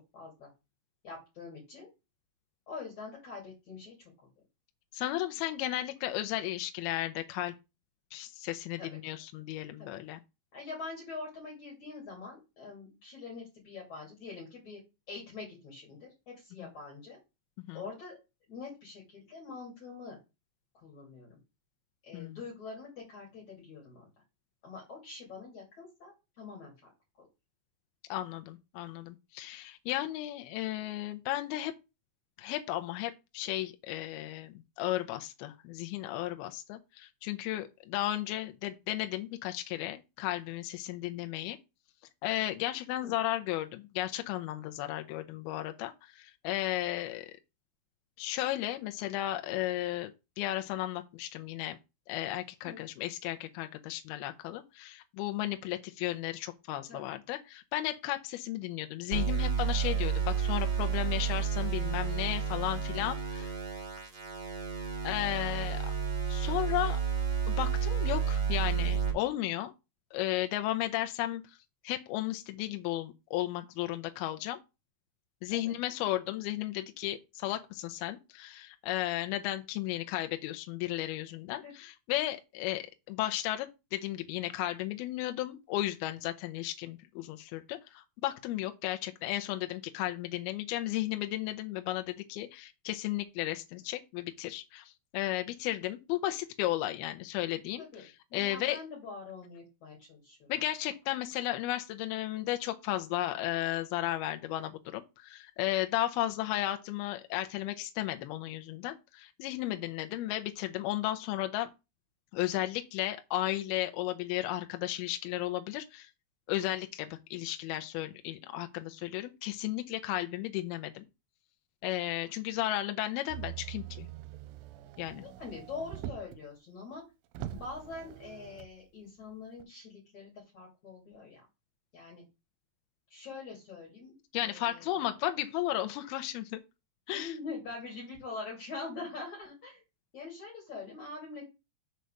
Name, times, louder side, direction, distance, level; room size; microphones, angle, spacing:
voice 1, 0.1-0.5 1.0-1.9 2.7-3.9 8.8-8.9 9.8-9.9 10.5-14.8 15.1-17.2 17.7-18.2 18.5-20.2 20.8-21.4 22.0-24.1 24.6-26.9 43.0-43.2 52.6-52.8 56.8-57.1 75.5-75.7 81.6-81.7 97.8-98.0 98.3-100.5 125.2-127.0 127.6-131.4 131.9-132.2 133.1-135.1 137.1-139.8 140.1-141.4, left 4 dB, 45° left, 3.7 m, -44 dB
voice 2, 4.9-7.5 8.1-10.2 16.6-16.7 17.7-17.9 22.1-22.4 28.1-31.7 32.4-41.6 42.2-47.3 48.2-50.1 50.4-51.8 52.1-63.5 65.0-65.8 66.3-67.0 67.5-69.7 70.1-71.4 71.8-74.6 75.4-98.8 100.5-111.7 112.3-116.1 116.5-121.0 121.8-124.1 125.0-125.2 134.3-136.6 137.1-137.3, left 15 dB, 80° left, 2.3 m, -34 dB
sound 1, 59.1-69.1, right 7 dB, 40° right, 1.7 m, -31 dB
Motor vehicle (road), 123.3-126.4 126.9-127.0 127.3-128.8 129.6-129.7, right 14 dB, 85° right, 2.8 m, -43 dB
6.7 x 4.6 x 6.4 m
omnidirectional pair, 5.0 m